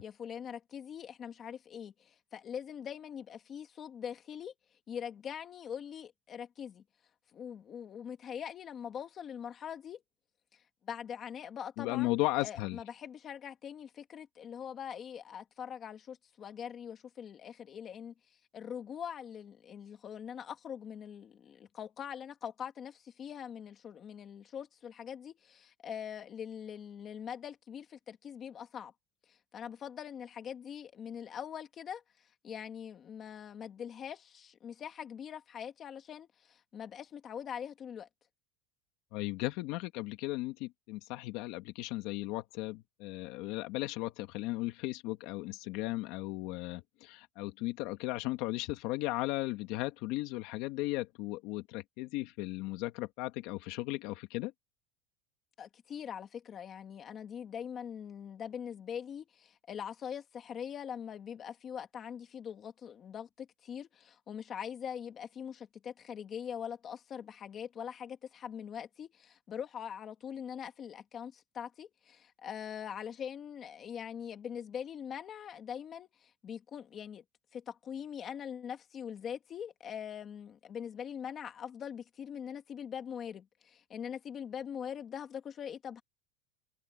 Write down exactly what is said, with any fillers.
يا فلانة ركّزي إحنا مش عارف إيه، فلازم دايمًا يبقى في صوت داخلي يرجّعني يقول لي ركّزي، ف و و ومتهيأ لي لمّا باوصل للمرحلة دي بعد عناء بقى بيبقى طبعًا الموضوع آآ أسهل. ما باحبش أرجع تاني لفكرة اللي هو بقى إيه، أتفرّج على shorts وأجرّي وأشوف الآخر إيه، لإن الرجوع لل الخ إن أنا أخرج من ال القوقعة اللي أنا قوقعت نفسي فيها من الشور من الshorts والحاجات دي آآ لل لل للمدى الكبير في التركيز بيبقى صعب، فأنا بافضّل إن الحاجات دي من الأول كده يعني ما ما ادّيلهاش مساحة كبيرة في حياتي علشان ما ابقاش متعوّدة عليها طول الوقت. طيب جه في دماغِك قبل كده إن أنتِ تمسحي بقى الapplication زي الواتساب آآ لأ بلاش الواتساب خلّينا نقول الفيسبوك أو إنستجرام أو أو تويتر أو كده عشان ما تقعديش تتفرّجي على الفيديوهات والreels والحاجات ديّة و وتركّزي في المذاكرة بتاعتِك أو في شغلِك أو في كده؟ أ كتير على فكرة، يعني أنا دي دايمًا ده بالنسبة لي العصاية السحرية لمّا بيبقى في وقت عندي فيه ضغط ضغط كتير ومش عايزة يبقى في مشتتات خارجية ولا تأثّر بحاجات ولا حاجة تسحب من وقتي، باروح ع على طول إن أنا أقفل الaccounts بتاعتي آآ، علشان يعني بالنسبة لي المنع دايمًا بيكون يعني في تقييمي أنا لنفسي ولذاتي آمم، بالنسبة لي المنع أفضل بكتير من إن أنا أسيب الباب موارب. إن أنا أسيب الباب موارب ده هافضل كل شوية إيه طب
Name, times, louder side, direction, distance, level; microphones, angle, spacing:
voice 1, 0.0-4.5 4.9-6.8 7.3-10.0 10.5-18.1 18.5-28.9 29.3-38.1 55.6-77.2 77.5-86.0, left 8 dB, 25° left, 2.0 m, -43 dB
voice 2, 11.8-12.8 39.1-54.5, left 19 dB, 50° left, 1.9 m, -36 dB
supercardioid pair, 175°, 0 cm